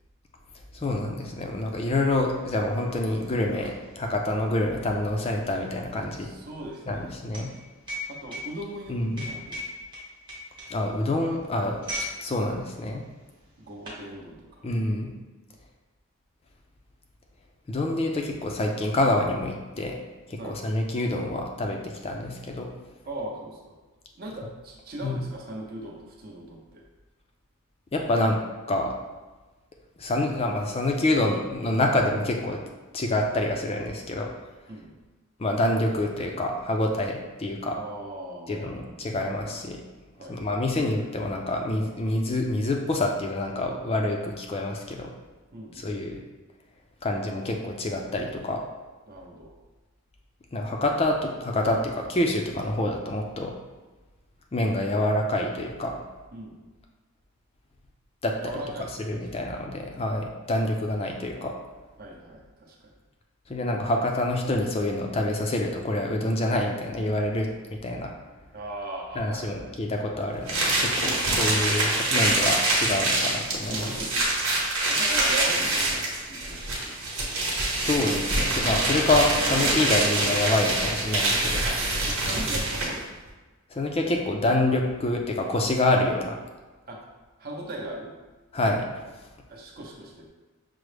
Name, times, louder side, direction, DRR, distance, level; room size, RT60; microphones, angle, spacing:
voice 1, 0.7-6.3 6.9-7.5 8.9-9.3 10.7-11.8 12.2-13.0 14.6-15.1 17.7-20.0 20.3-22.7 25.0-25.2 27.9-28.4 28.7-28.9 30.0-32.6 32.9-34.3 35.4-37.8 38.5-39.8 40.3-45.1 45.8-46.2 47.0-48.6 50.5-53.5 54.5-56.0 58.2-58.5 59.0-61.5 63.5-68.1 69.2-73.9 77.8-81.7 83.7-86.4 88.5-88.9 89.1-89.2, left 1 dB, 25° left, 2 dB, 0.4 m, -27 dB
sound 1, 1.9-2.0 2.2-12.2 12.5-12.7 13.4-14.1, left 1 dB, 20° right, 0.9 m, -39 dB
voice 2, 6.1-7.1 8.1-9.7 13.6-14.6 20.4-20.6 23.0-23.7 24.2-26.8 34.7-35.0 37.7-39.2 40.2-40.5 45.5-46.1 49.1-49.5 56.3-56.6 58.4-59.5 62.0-62.9 68.5-69.7 73.6-74.4 74.8-76.0 76.3-77.0 82.0-83.1 86.9-87.0 87.4-88.1 89.5-90.3, right 1 dB, 40° right, -1 dB, 0.6 m, -39 dB
sound 2, 70.5-83.0, right 2 dB, 85° right, 1.1 m, -25 dB
6.0 x 2.0 x 3.2 m, 1.2 s
head